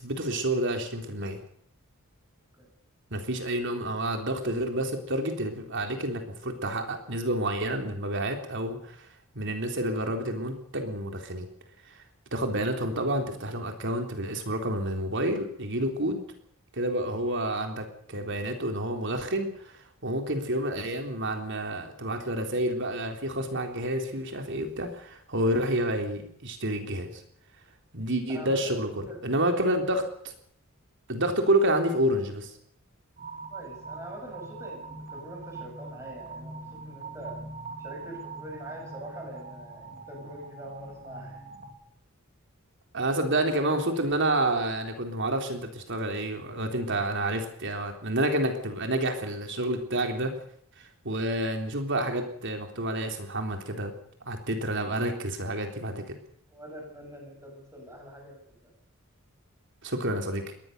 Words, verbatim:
نسبته في الشغل ده عشرين في المية. مفيش اي نوع من انواع الضغط غير بس التارجت اللي بيبقى عليك، انك المفروض تحقق نسبة معينة من المبيعات او من الناس اللي جربت المنتج من المدخنين. بتاخد بياناتهم طبعا، تفتح لهم اكونت بالاسم ورقم من الموبايل، يجيله كود كده بقى هو عندك بياناته ان هو مدخن. وممكن في يوم من الايام مع ما تبعت له رسايل بقى في خصم على الجهاز، في مش عارف ايه بتاع، هو يروح يبقى يشتري الجهاز. دي, دي ده الشغل كله. انما كمان الضغط الضغط كله كان عندي في اورنج بس. كويس. انا عامه مبسوط بالتجربه انت شاركتها معايا، يعني انا مبسوط ان انت شاركت التجربه دي معايا بصراحه، لان انت تجربه جديده اول مره اسمعها. انا صدقني كمان مبسوط ان انا يعني كنت معرفش انت بتشتغل ايه دلوقتي. انت انا عرفت يعني، اتمنى لك انك تبقى ناجح في الشغل بتاعك ده، ونشوف بقى حاجات مكتوب عليها اسم محمد كده على التتر. انا ابقى اركز في الحاجات دي بعد كده. وانا اتمنى ان انت توصل لاحلى حاجه. شكرا يا صديقي.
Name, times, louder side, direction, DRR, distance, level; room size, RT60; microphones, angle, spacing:
voice 1, 0.0-1.4 3.1-9.0 9.4-11.5 12.3-16.2 16.7-19.5 20.0-27.1 27.9-30.0 31.1-32.5 42.9-50.3 51.0-53.9 54.2-56.2 59.8-60.4, right 1 dB, 60° right, 4 dB, 3.8 m, -29 dB
voice 2, 28.3-28.8 29.0-29.2 33.5-37.4 37.8-41.4 56.5-58.7, right 1 dB, 15° right, 0 dB, 7.6 m, -44 dB
sound 1, 33.2-41.7, right 3 dB, 40° right, 3.1 m, -42 dB
22.0 x 19.0 x 6.8 m, 0.68 s
head